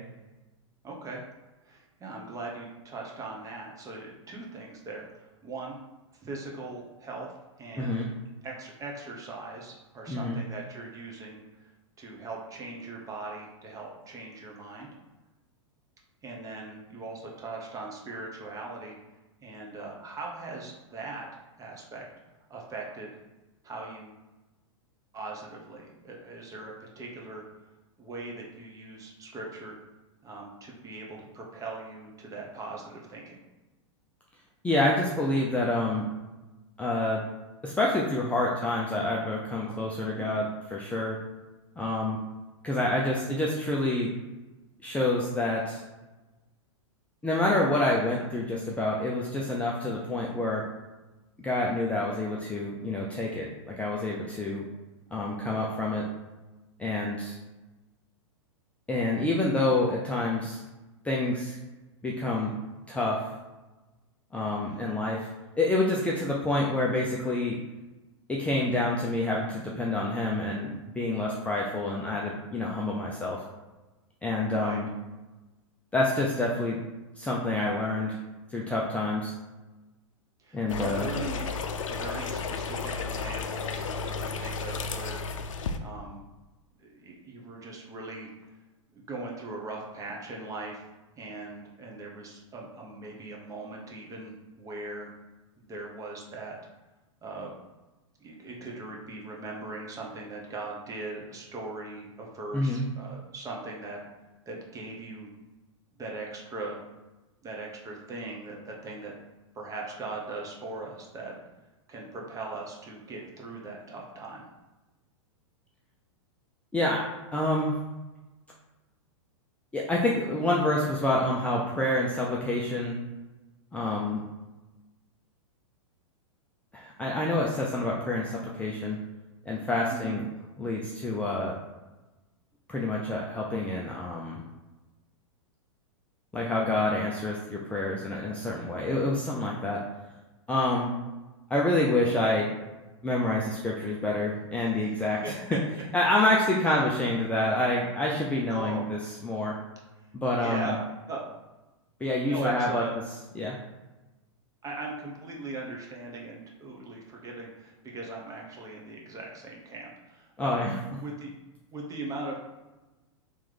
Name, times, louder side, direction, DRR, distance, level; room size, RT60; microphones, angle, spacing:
voice 1, 0.8-1.2 1.6-5.8 6.2-7.3 7.6-8.1 8.4-11.7 12.0-14.9 16.2-19.0 19.4-21.3 21.6-22.1 22.5-23.1 23.6-24.2 25.1-27.4 28.0-29.8 30.2-33.4 40.2-40.4 64.6-65.0 74.5-74.8 80.4-81.5 81.9-85.2 85.8-86.2 86.8-88.3 89.1-90.8 91.2-95.1 95.6-96.6 97.2-97.5 98.2-104.0 104.5-105.3 105.9-106.8 107.4-109.1 109.5-111.4 111.9-114.5 129.9-130.2 144.5-145.6 148.5-148.8 150.4-150.8 151.1-151.2 152.3-153.0 154.6-160.7 161.0-161.3 161.7-162.4, right 3 dB, 20° right, -2 dB, 0.9 m, -40 dB
voice 2, 7.8-8.1 10.1-10.4 34.6-36.1 36.8-37.2 37.6-41.2 41.8-42.2 42.6-44.1 44.8-45.8 47.2-50.7 51.4-54.6 55.1-56.0 56.8-57.4 58.9-60.6 61.0-61.6 62.0-62.5 62.9-63.2 64.3-65.2 65.6-67.6 68.3-73.4 74.2-74.9 75.9-76.8 77.2-78.2 78.5-79.3 80.5-81.1 102.5-102.8 116.7-117.1 117.3-117.7 119.7-123.0 123.7-124.2 126.7-129.0 129.5-130.2 130.6-131.6 132.7-134.4 136.3-139.8 140.5-140.9 141.5-142.5 143.0-145.2 145.9-149.6 150.1-150.7 152.0-152.8 153.4-153.6 160.4-160.8, left 2 dB, 10° left, -3 dB, 0.4 m, -27 dB
sound 1, 80.7-85.8, left 4 dB, 85° left, 0.4 m, -33 dB
3.1 x 3.1 x 3.8 m, 1.1 s
hypercardioid pair, 110°, 16 cm